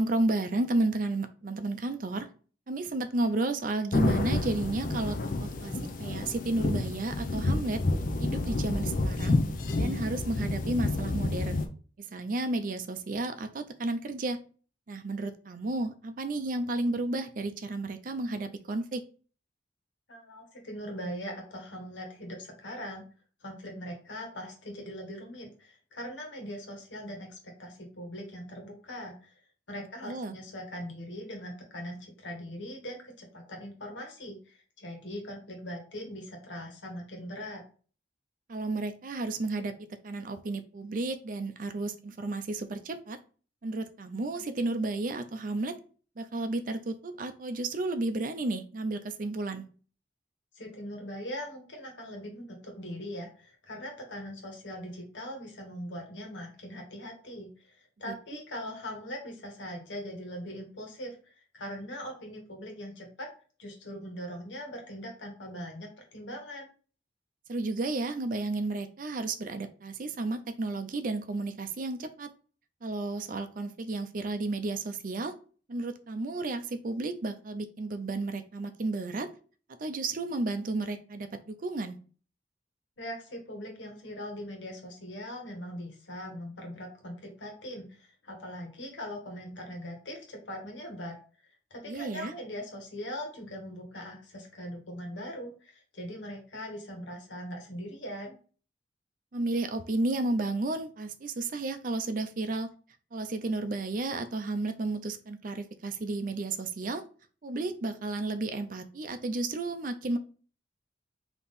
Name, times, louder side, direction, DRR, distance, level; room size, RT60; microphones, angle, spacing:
voice 1, 0.0-2.3 2.7-5.7 6.0-7.8 8.2-9.4 9.8-11.6 12.1-14.4 14.9-19.0 30.0-30.3 38.5-39.7 40.0-43.2 43.6-45.8 46.2-49.6 58.1-58.2 67.5-72.3 72.8-75.3 75.7-79.3 79.8-82.0 91.9-92.3 99.3-102.7 103.1-107.0 107.4-110.2, right 2 dB, 50° right, 9 dB, 0.5 m, -32 dB
sound 1, 3.9-11.7, left 2 dB, 45° left, 0.5 m, -29 dB
voice 2, 20.1-23.0 23.4-29.1 29.7-37.6 50.5-63.3 63.6-66.7 83.0-91.2 91.7-98.4, equal, 90° left, 2 dB, 1.4 m, -41 dB
4.1 x 2.9 x 3.6 m, 0.39 s
head